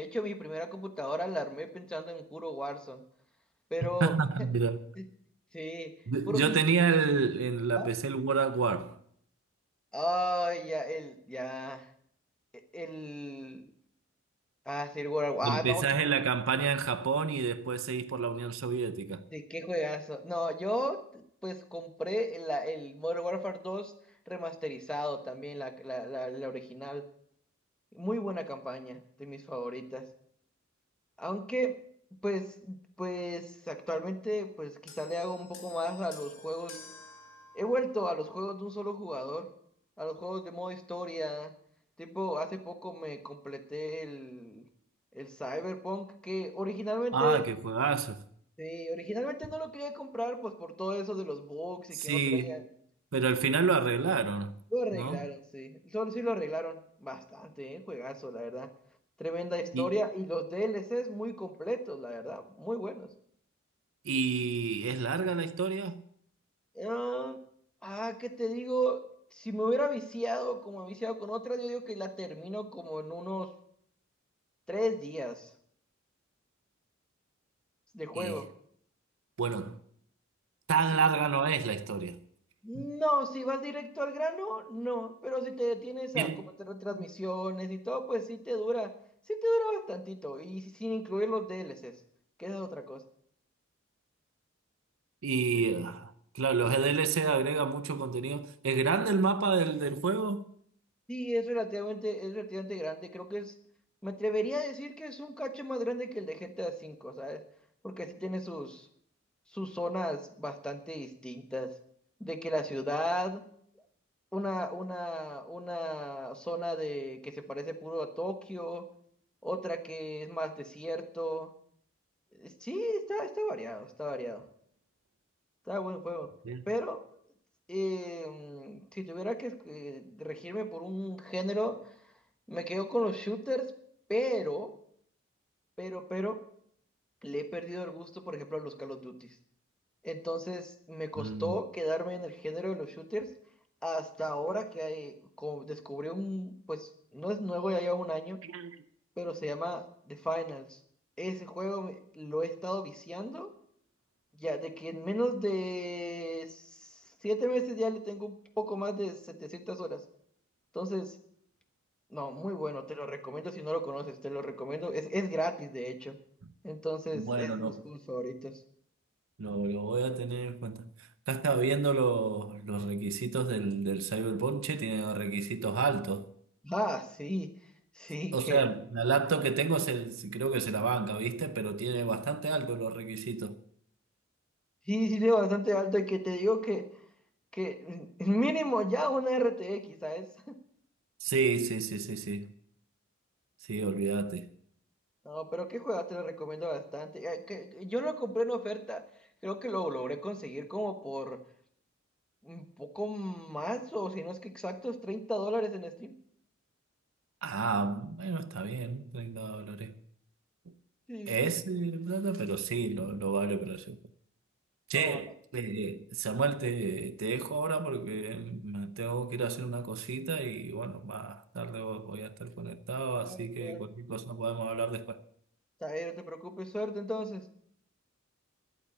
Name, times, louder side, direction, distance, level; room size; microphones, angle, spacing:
voice 1, 0.0-3.0 3.7-4.2 5.5-5.9 6.3-6.6 7.8-7.9 9.9-11.8 12.7-13.7 14.7-15.8 19.3-23.9 24.3-27.0 27.9-30.0 31.2-31.7 32.2-36.8 37.5-39.5 40.0-41.5 42.0-44.6 45.1-47.4 48.6-52.6 54.7-58.7 59.2-63.1 66.7-67.4 67.8-69.0 69.3-73.5 74.7-75.5 77.9-78.4 82.6-86.3 86.7-88.9 89.3-91.9 92.4-93.0 101.1-103.5 104.0-107.4 107.8-108.9 109.5-111.7 112.2-113.4 114.3-118.8 119.4-121.5 122.4-124.4 125.7-126.3 126.7-127.0 127.7-131.8 132.5-133.7 134.1-134.7 135.8-136.4 137.2-139.1 140.0-143.3 143.8-148.4 149.2-150.8 151.2-153.5 154.4-156.9 157.2-160.0 160.7-161.1 162.1-166.1 166.6-168.5 176.6-177.5 178.0-178.6 184.9-186.8 187.5-190.5 195.2-199.0 199.4-201.4 202.4-206.1 211.1-211.5 214.9-215.2 223.2-223.8 225.8-227.4, equal, 5° left, 1.2 m, -34 dB
voice 2, 4.0-4.9 6.1-9.0 15.4-19.3 47.1-48.2 51.9-52.7 53.1-54.5 54.9-55.2 59.7-59.9 64.0-66.0 78.1-78.4 79.4-79.8 80.7-82.2 82.7-82.9 86.1-86.4 87.0-87.1 95.2-100.4 126.4-126.6 141.2-141.6 148.4-148.8 167.1-167.8 169.4-170.9 171.3-176.3 178.3-183.6 191.2-192.5 193.7-194.5 207.4-210.0 211.3-214.0 214.9-225.2, right 5 dB, 85° right, 0.7 m, -30 dB
sound 1, 34.9-38.5 39.4-39.5, left 3 dB, 75° left, 2.3 m, -50 dB
11.5 x 8.3 x 8.5 m
head